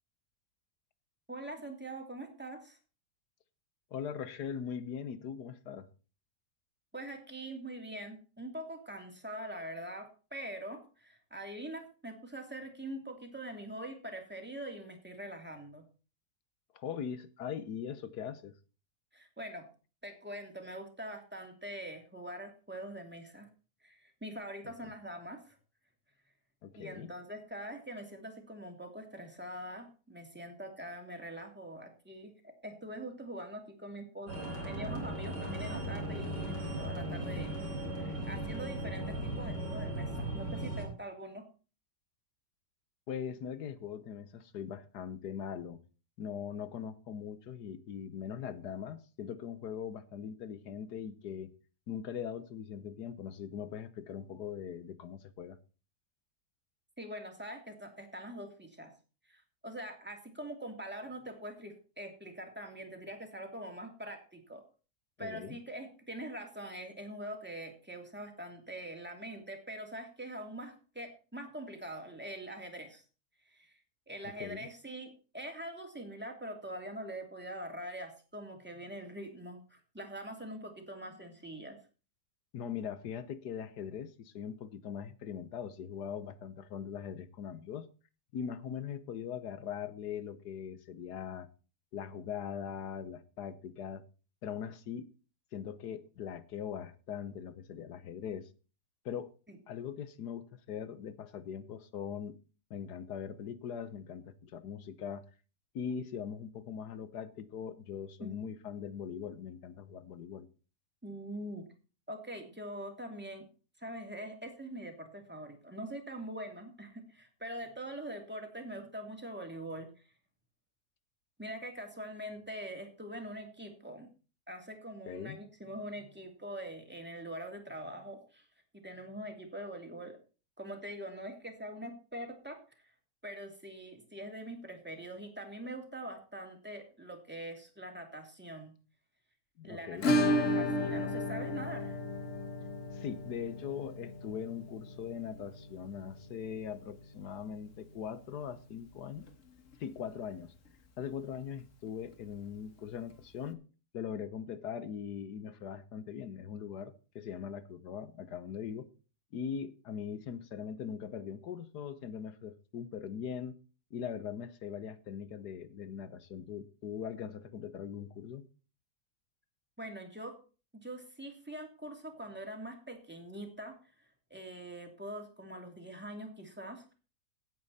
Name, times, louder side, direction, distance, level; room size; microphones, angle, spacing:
voice 1, 1.3-2.8 6.9-15.8 19.1-19.6 20.0-23.5 23.8-25.6 26.7-37.6 38.0-41.4 57.0-58.9 59.3-64.6 65.2-73.0 73.5-73.7 74.1-81.8 99.5-99.6 108.2-108.3 111.0-111.7 112.1-113.5 113.8-119.9 121.4-124.1 124.5-128.4 128.8-130.1 130.6-132.6 132.8-132.9 133.2-138.7 139.6-142.0 169.8-170.4 170.7-176.9, right 1 dB, 5° right, 2.8 m, -44 dB
voice 2, 3.9-5.9 16.7-18.5 24.6-24.9 26.6-27.1 43.1-45.8 46.2-51.5 51.9-55.6 65.2-65.6 74.4-74.7 82.5-87.9 88.3-91.5 91.9-94.0 94.4-95.1 95.5-98.5 99.0-99.3 99.7-102.3 102.7-105.2 105.7-110.5 125.1-125.4 139.6-140.1 142.9-149.3 149.8-150.5 151.0-153.6 153.9-158.9 159.3-163.5 163.9-168.4, left 8 dB, 75° left, 1.6 m, -41 dB
sound 1, 34.3-40.8, right 1 dB, 90° right, 4.5 m, -37 dB
Acoustic guitar / Strum, 140.0-148.6 148.9-149.0 149.3-149.4 149.7-149.8 151.9-152.0 153.1-153.2, left 1 dB, 55° left, 1.5 m, -34 dB
16.5 x 8.6 x 4.2 m
omnidirectional pair, 1.8 m